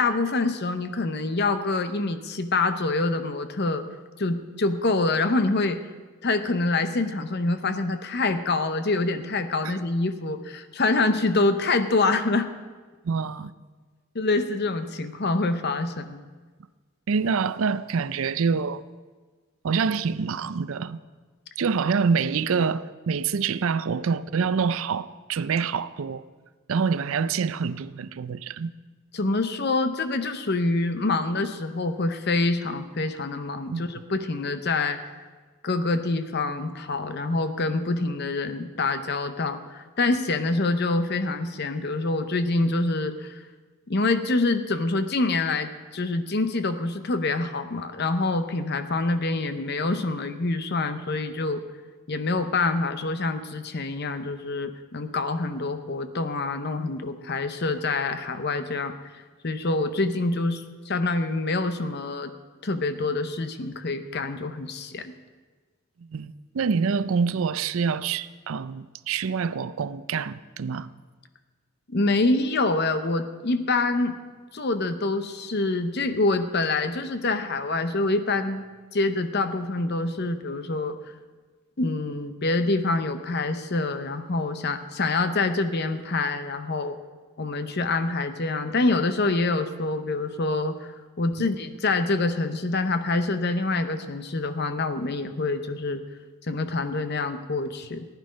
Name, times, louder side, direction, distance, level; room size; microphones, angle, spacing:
voice 1, 0.0-3.8 4.2-5.8 6.2-12.5 14.1-16.2 29.1-35.0 35.6-43.4 43.9-51.6 52.1-58.9 59.4-62.3 62.6-65.1 71.9-74.2 74.5-78.6 78.9-81.0 81.8-87.0 87.4-90.8 91.2-96.0 96.5-98.1, left 3 dB, 50° left, 0.8 m, -26 dB
voice 2, 13.0-13.5 17.1-18.8 19.6-21.0 21.6-26.2 26.7-28.7 33.7-33.9 66.1-70.9 91.4-91.5, right 5 dB, 70° right, 0.4 m, -26 dB
15.0 x 10.5 x 5.2 m
head